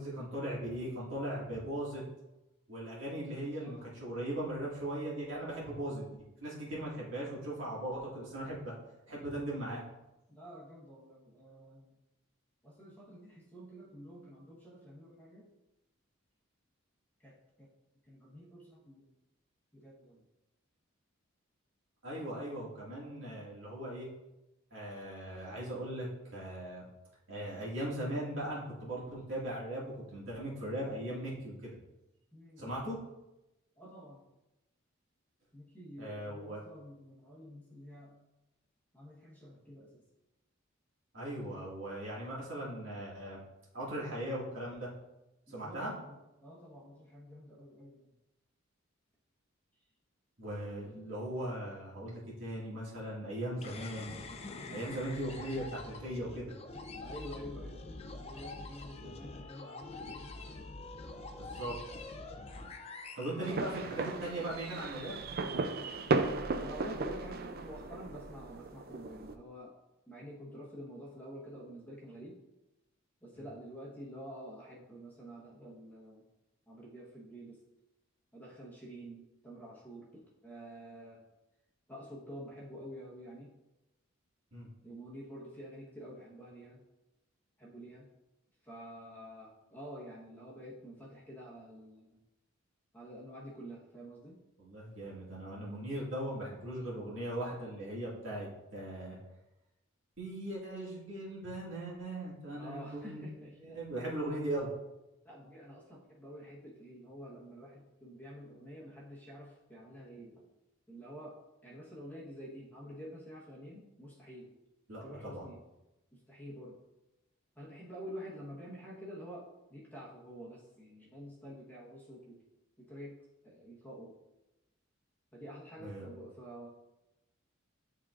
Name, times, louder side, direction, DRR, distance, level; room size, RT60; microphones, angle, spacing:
voice 1, 0.0-2.0 2.7-8.8 9.1-9.8 22.0-24.1 24.7-26.8 27.3-31.8 32.6-33.0 36.0-36.6 41.1-43.4 43.7-44.9 45.5-45.9 50.4-54.2 54.7-56.5 59.0-59.1 61.4-61.8 63.2-65.2 73.4-73.5 84.5-84.7 94.6-99.2 100.2-103.2 103.6-104.7 114.9-115.5 125.8-126.1, right 1 dB, 65° right, -6 dB, 2.1 m, -39 dB
voice 2, 10.3-12.0 12.6-15.5 17.2-17.7 18.1-19.1 19.7-20.2 32.3-32.8 33.8-34.2 35.5-38.2 38.9-40.0 45.5-48.1 54.5-55.0 57.0-57.8 58.1-60.7 63.3-63.9 66.6-69.7 70.1-72.4 73.2-76.2 76.7-77.6 78.3-81.2 81.9-83.5 84.8-86.8 87.6-88.1 88.6-92.2 92.9-94.4 102.5-103.6 105.2-110.4 110.9-114.5 115.0-115.6 116.1-116.8 117.6-122.4 122.8-123.2 123.4-124.1 125.3-126.7, equal, 10° left, -5 dB, 1.1 m, -49 dB
sound 1, 53.6-64.2, left 3 dB, 30° left, 0.4 m, -46 dB
sound 2, 63.4-69.4, right 3 dB, 45° right, 0.4 m, -35 dB
10.5 x 3.7 x 2.5 m, 0.97 s
head